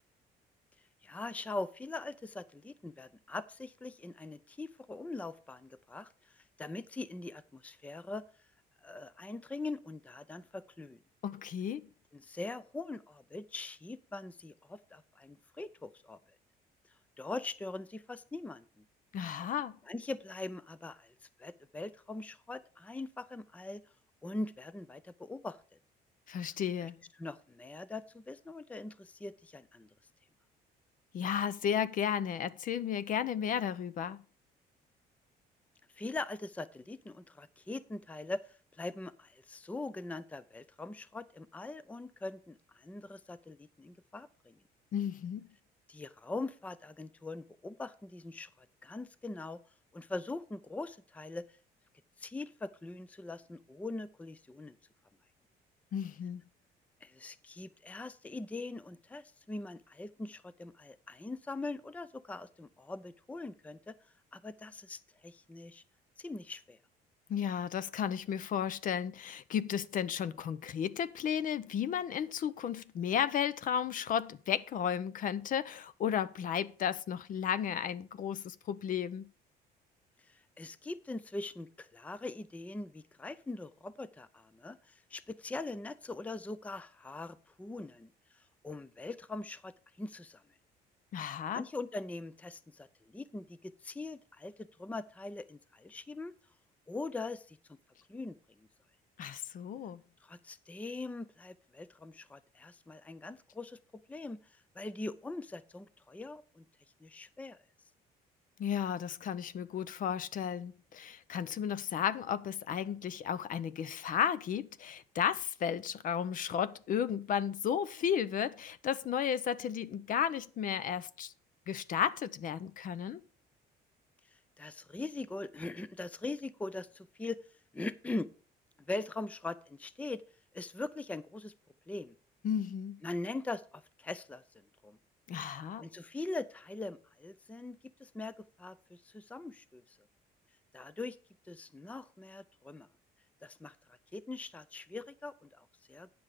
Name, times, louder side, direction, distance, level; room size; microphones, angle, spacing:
voice 1, 1.0-8.2 8.8-11.0 12.1-16.2 17.2-18.8 19.9-23.8 24.2-25.6 27.2-29.9 35.9-44.6 45.9-49.6 49.9-51.4 52.2-54.8 57.0-64.0 64.3-65.8 66.2-66.8 80.3-90.4 91.3-96.3 96.9-97.6 98.1-98.7 100.2-106.6 107.0-107.6 124.6-127.5 127.7-128.3 128.9-130.2 130.5-131.5 131.9-132.1 133.0-135.0 135.8-140.0 140.7-141.2 141.5-142.9 143.4-146.1, left 2 dB, 10° left, 0.4 m, -42 dB
voice 2, 11.2-11.9 19.1-19.7 26.3-27.0 31.1-34.2 44.9-45.5 55.9-56.4 67.3-79.3 91.1-91.6 99.2-100.0 108.6-121.3 121.7-123.2 132.4-133.0 135.3-135.9, left 8 dB, 50° left, 0.6 m, -33 dB
9.4 x 5.6 x 6.5 m
cardioid pair, 110°, 17 cm